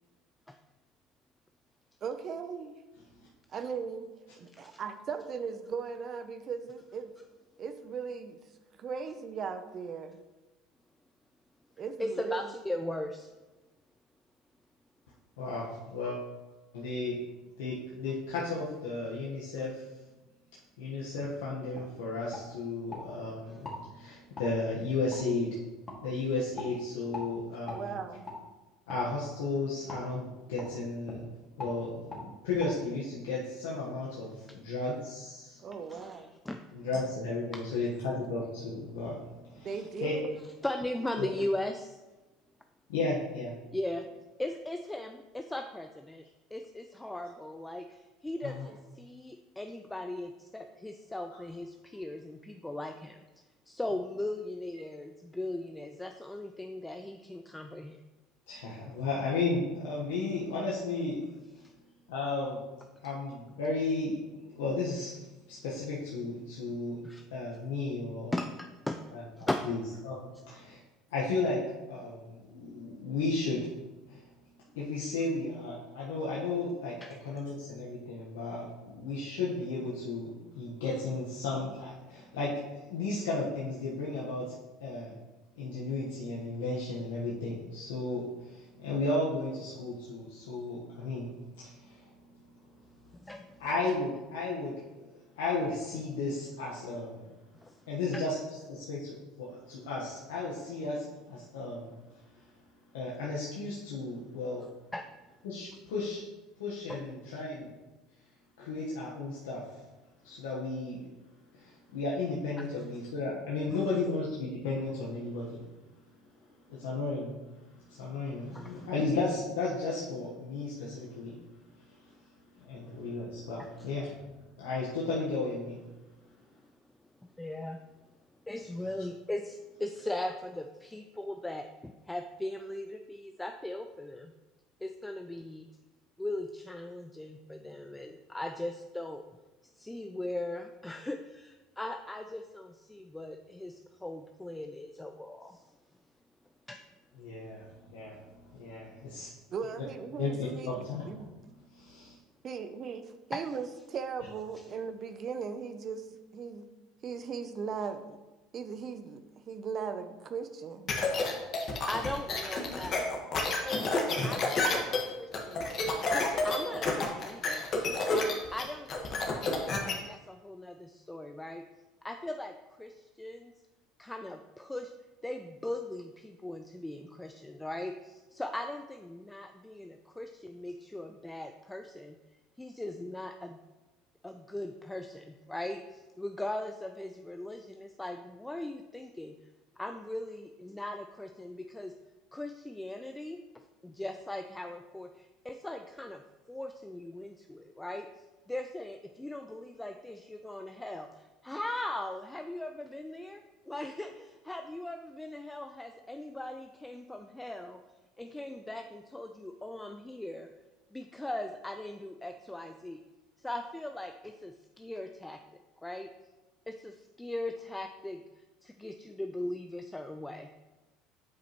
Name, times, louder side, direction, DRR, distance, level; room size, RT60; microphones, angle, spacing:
voice 1, 2.0-2.7 3.5-4.1 4.4-7.1 7.6-8.4 8.8-10.2 11.8-12.4 27.7-28.3 35.6-36.3 39.6-40.3 149.5-151.3 152.4-156.1 156.3-156.7 157.0-158.2 158.5-160.9, right 6 dB, 45° right, 10 dB, 0.6 m, -38 dB
voice 2, 12.0-13.3 23.5-23.6 34.5-34.6 35.7-36.6 37.5-37.6 40.6-42.0 43.7-44.1 44.4-46.2 46.5-53.2 53.7-58.0 67.0-67.2 68.3-69.0 69.4-69.7 77.0-77.1 93.1-93.6 97.6-97.9 98.1-98.2 104.9-105.1 106.9-107.0 113.7-113.8 118.5-118.8 123.6-123.9 127.4-127.8 128.5-134.3 134.8-135.7 136.2-139.2 139.7-145.6 146.7-146.8 153.3-153.4 154.5-154.7 161.9-163.0 163.6-163.9 164.2-165.7 166.1-167.7 168.1-171.6 172.0-173.5 174.0-174.9 175.2-182.2 182.6-183.6 184.2-189.4 189.8-191.9 192.3-193.4 193.8-196.2 196.5-207.8 208.2-210.5 210.9-213.0 213.4-215.4 215.8-216.1 216.7-218.2 218.6-220.5, left 1 dB, 10° left, 5 dB, 0.4 m, -39 dB
voice 3, 15.4-16.2 16.7-17.2 17.6-19.8 20.8-25.6 26.0-28.0 28.9-31.2 31.6-35.6 36.7-40.1 41.2-41.3 42.9-43.5 48.4-48.6 58.5-61.2 62.1-62.6 63.0-65.2 65.5-67.0 67.3-68.3 69.1-69.8 70.0-70.8 71.1-73.7 74.1-74.2 74.7-77.0 77.2-84.5 84.8-85.2 85.6-92.1 93.6-97.3 97.9-98.4 98.7-102.0 102.3-102.4 102.9-104.7 105.4-106.2 106.6-107.7 108.6-109.8 110.2-111.1 111.5-115.7 116.7-117.3 117.7-121.4 121.7-121.8 122.7-124.2 124.6-125.8 147.2-148.2 148.5-149.3 150.2-151.2 151.7-152.2, left 3 dB, 85° left, -5 dB, 1.1 m, -34 dB
sound 1, 21.2-21.3 21.7-21.9 22.3-23.0 23.6-23.8 24.4-24.5 25.1-25.2 25.9-26.0 26.5-26.7 27.1-27.3 27.7-27.8 28.2-28.4 28.9-29.1 29.9-30.0 30.6-30.7 31.0-31.2 31.6-31.8 32.1-32.2 32.6-32.7, left 2 dB, 25° left, 2.0 m, -41 dB
sound 2, 160.9-169.9, left 3 dB, 45° left, 1.3 m, -30 dB
8.2 x 5.0 x 3.0 m, 1.1 s
supercardioid pair, 90°, 0 cm